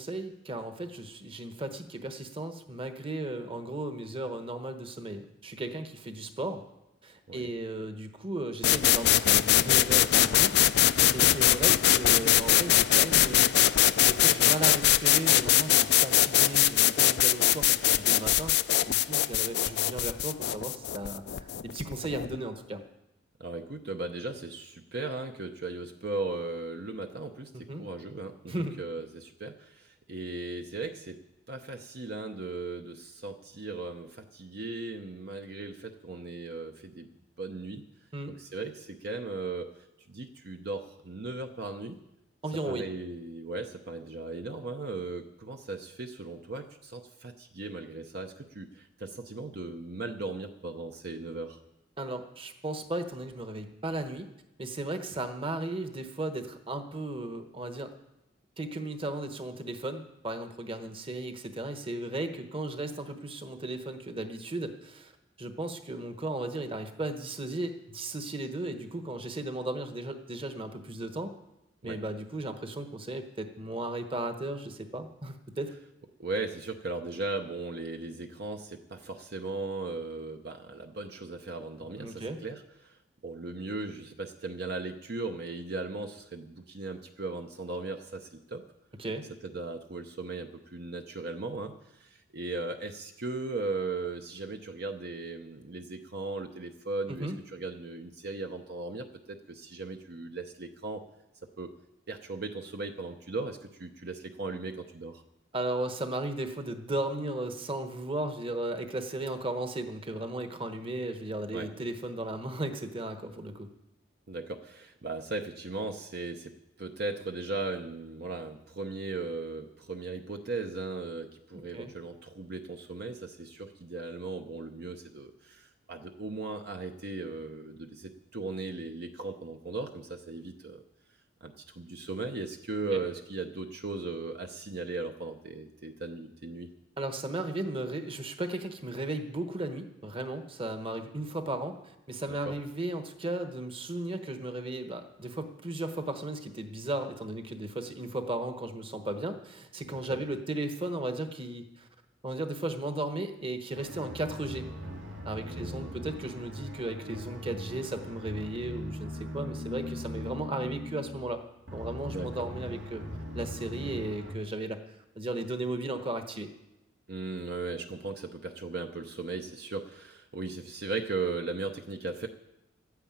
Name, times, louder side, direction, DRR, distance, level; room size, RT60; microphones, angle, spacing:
voice 1, 0.0-6.6 7.0-10.5 10.8-13.4 14.0-18.5 18.9-22.8 27.5-27.9 28.5-28.8 38.1-38.3 42.4-42.9 52.0-54.3 54.6-57.9 58.6-65.1 65.4-71.3 71.8-75.7 82.0-82.4 89.0-89.3 97.1-97.4 105.5-113.7 121.5-121.9 137.0-151.9 152.2-154.7 155.2-161.4 161.7-163.0 163.3-164.8 165.2-166.5, right 1 dB, 30° right, 7 dB, 1.2 m, -35 dB
sound 1, 8.6-22.4, left 13 dB, 60° left, 0.4 m, -22 dB
voice 2, 11.2-11.5 23.4-31.2 31.5-37.1 37.4-37.8 38.4-39.7 40.1-42.0 42.7-51.6 71.8-72.0 76.2-88.6 89.4-91.7 92.0-101.0 101.6-101.7 102.1-105.2 111.5-111.7 114.3-130.8 131.4-136.7 142.3-142.5 150.1-150.2 155.4-156.0 162.1-162.5 167.1-172.3, right 3 dB, 55° right, 5 dB, 0.8 m, -37 dB
sound 2, 153.7-164.3, left 1 dB, 85° right, 2.5 m, -40 dB
12.5 x 9.7 x 8.7 m, 0.89 s
head